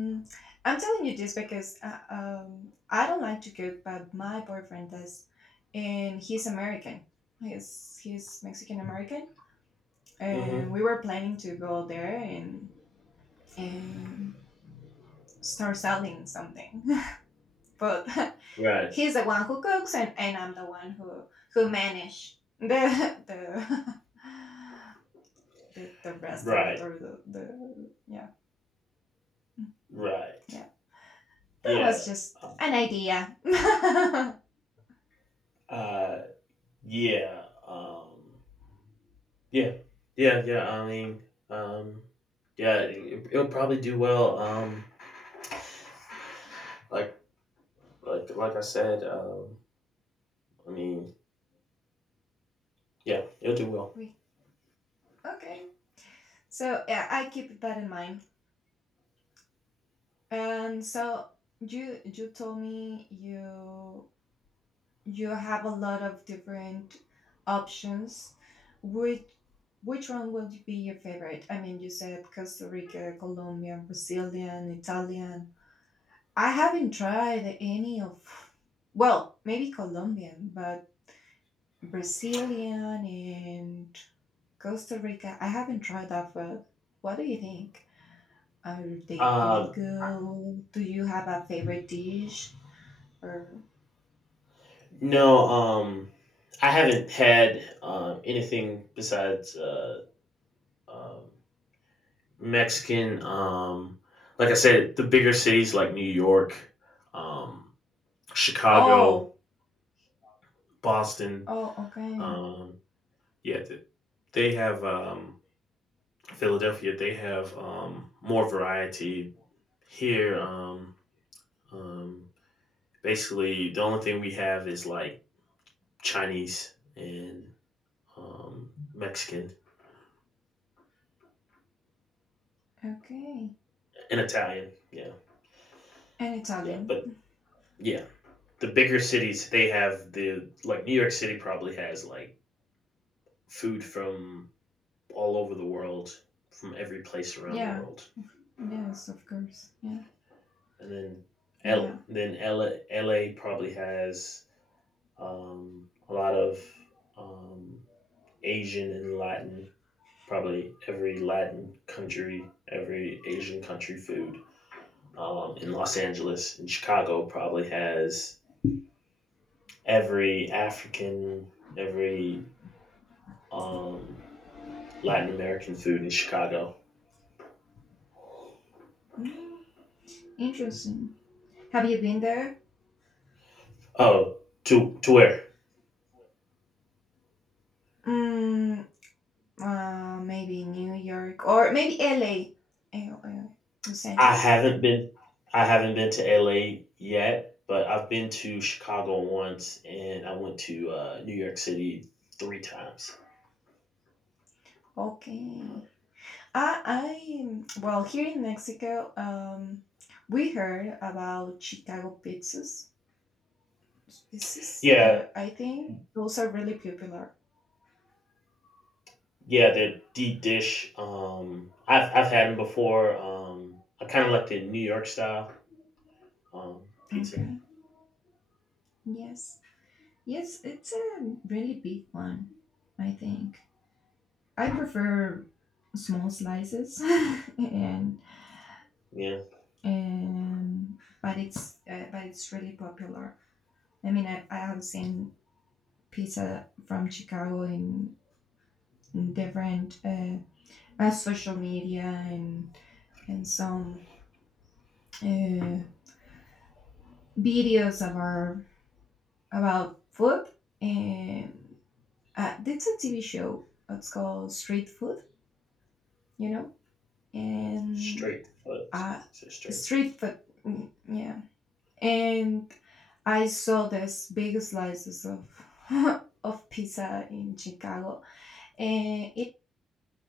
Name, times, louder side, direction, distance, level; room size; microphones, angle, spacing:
voice 1, 0.0-7.0 7.4-9.3 10.2-12.7 13.5-14.9 15.4-17.2 17.8-18.7 18.9-22.3 22.6-24.9 25.7-28.3 29.6-29.7 30.5-30.6 30.9-31.2 31.6-32.3 32.6-34.4 54.0-54.1 55.2-55.6 56.0-58.2 60.3-61.2 61.6-64.0 65.1-66.9 67.5-69.2 69.8-75.5 76.4-78.5 78.9-80.8 81.1-81.2 81.8-84.0 84.6-86.6 87.0-87.7 88.0-88.2 88.6-93.6 108.7-109.2 110.2-110.3 111.5-112.4 128.8-128.9 132.8-133.5 136.2-137.1 147.5-147.9 148.2-148.3 148.6-150.0 151.6-152.0 159.0-159.3 160.1-160.3 162.1-162.2 163.2-163.3 164.1-164.3 168.6-168.8 171.6-172.3 173.3-175.6 179.2-179.6 180.0-181.1 181.5-182.5 186.2-186.3 188.0-188.8 189.6-192.5 192.9-193.5 193.9-194.2 203.0-203.3 205.0-205.8 206.1-209.8 210.1-212.8 214.1-217.3 218.7-218.8 227.1-227.6 229.1-229.5 230.3-232.4 233.0-233.5 234.6-235.4 235.9-238.8 239.8-243.3 244.0-245.3 246.1-246.6 246.9-248.1 249.1-253.0 253.3-254.0 255.1-255.9 256.2-256.5 257.4-258.6 259.5-260.5 260.8-261.6 262.3-263.6 263.9-265.2 266.4-266.7 267.3-268.3 268.9-269.2 269.7-270.4 270.6-271.4 272.0-279.4, left 4 dB, 50° left, 1.5 m, -31 dB
voice 2, 10.3-10.7 18.6-18.9 26.4-26.8 29.9-30.3 31.6-32.0 35.7-36.3 36.8-38.2 39.5-39.8 40.2-41.1 41.5-42.0 42.6-47.1 48.0-49.5 50.7-51.1 53.1-53.9 82.3-82.5 89.2-89.7 90.0-90.1 95.0-96.0 96.6-100.0 100.9-101.2 102.4-103.9 104.4-106.6 107.1-107.6 108.3-109.1 110.8-111.4 112.2-112.7 113.4-113.6 114.3-115.3 116.4-119.3 119.9-120.9 121.7-122.2 123.0-125.1 126.0-126.7 127.0-127.4 128.2-128.6 128.9-129.5 134.1-134.7 134.9-135.1 136.6-137.0 137.8-138.1 138.6-142.2 143.5-144.4 145.1-146.2 146.6-147.9 148.6-148.9 150.8-151.1 151.6-154.4 155.2-155.8 156.1-156.7 157.2-157.8 158.4-159.6 160.3-164.4 164.7-164.8 165.1-168.3 169.8-171.4 171.8-172.5 173.5-174.1 175.0-176.7 177.4-177.5 178.2-178.5 179.3-179.4 183.9-184.4 184.6-185.5 194.2-195.1 195.5-202.0 202.4-203.1 205.7-205.8 214.4-215.2 215.9-216.0 219.5-223.7 224.0-225.6 226.5-226.8 227.1-227.3 239.1-239.4 268.0-268.4 268.6-268.8 269.6-269.8, left 2 dB, 65° left, 4.5 m, -27 dB
6.1 x 5.1 x 3.7 m
cardioid pair, 125°, 0 cm